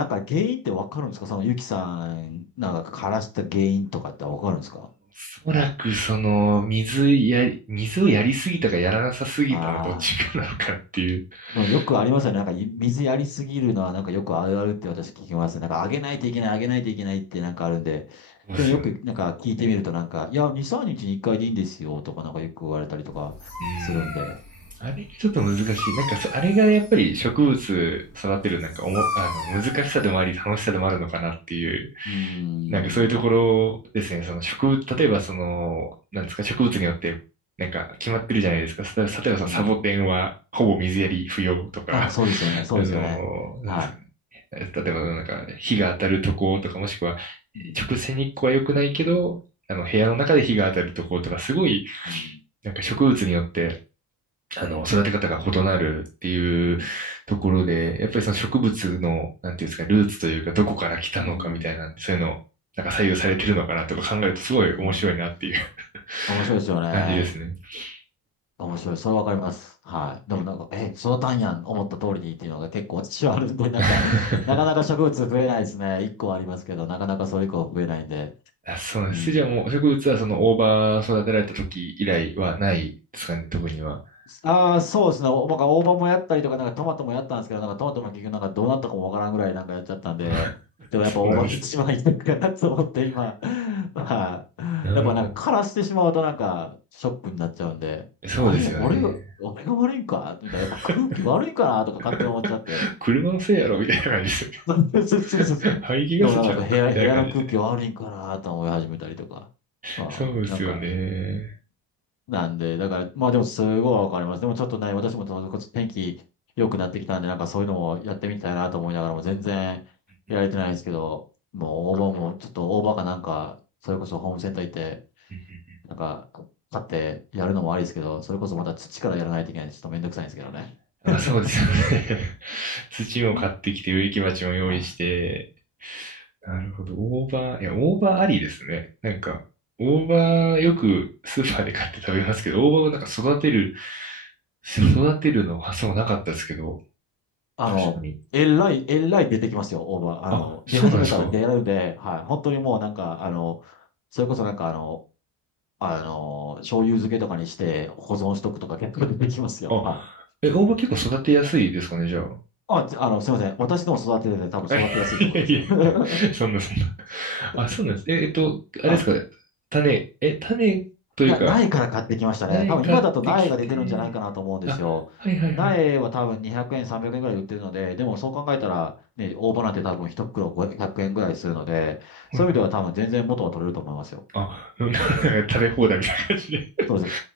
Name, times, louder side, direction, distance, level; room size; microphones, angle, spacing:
voice 1, 0.0-4.9 9.5-10.1 11.5-23.3 23.8-24.4 32.1-33.2 34.9-35.1 39.4-39.7 41.9-43.2 43.7-43.9 47.6-47.8 52.1-52.4 56.6-56.9 61.2-61.7 64.8-65.0 66.3-67.3 68.6-78.3 79.1-79.4 84.3-90.5 90.9-98.1 98.4-102.8 104.7-105.6 106.2-109.4 110.0-110.8 111.3-111.4 112.3-116.1 116.6-119.8 120.3-121.2 121.5-123.5 123.8-125.0 125.9-126.4 126.7-130.7 131.0-131.4 133.3-133.4 134.7-134.9 147.6-148.0 148.3-153.7 154.1-155.0 155.8-160.0 162.7-166.2 168.8-169.1 171.3-175.0 175.5-178.9 179.2-184.2 186.9-187.1, left 6 dB, 50° left, 0.7 m, -25 dB
voice 2, 5.1-11.8 18.5-18.8 23.6-24.3 24.8-32.4 32.7-37.2 37.6-43.9 44.5-47.4 47.6-49.4 49.7-52.3 52.6-53.8 54.5-62.3 62.8-66.5 66.9-68.0 73.8-74.6 78.7-84.0 90.2-90.5 91.0-91.6 94.8-95.1 98.2-99.1 100.5-101.2 102.7-104.6 105.3-106.6 106.9-107.3 109.8-111.5 125.3-125.6 131.0-135.4 135.8-139.4 139.8-144.3 144.6-146.7 147.7-148.1 150.3-150.4 150.7-151.3 159.7-160.1 160.4-162.4 164.7-165.7 166.1-169.2 169.7-170.8 171.2-171.6 172.5-173.0 173.4-173.5 173.7-174.1 174.7-174.9 175.2-175.7 182.3-182.4 184.3-187.2, right 3 dB, 20° right, 0.7 m, -23 dB
Dog, 23.1-31.0, left 3 dB, 35° left, 1.9 m, -33 dB
3.9 x 2.4 x 3.4 m
cardioid pair, 90°, 44 cm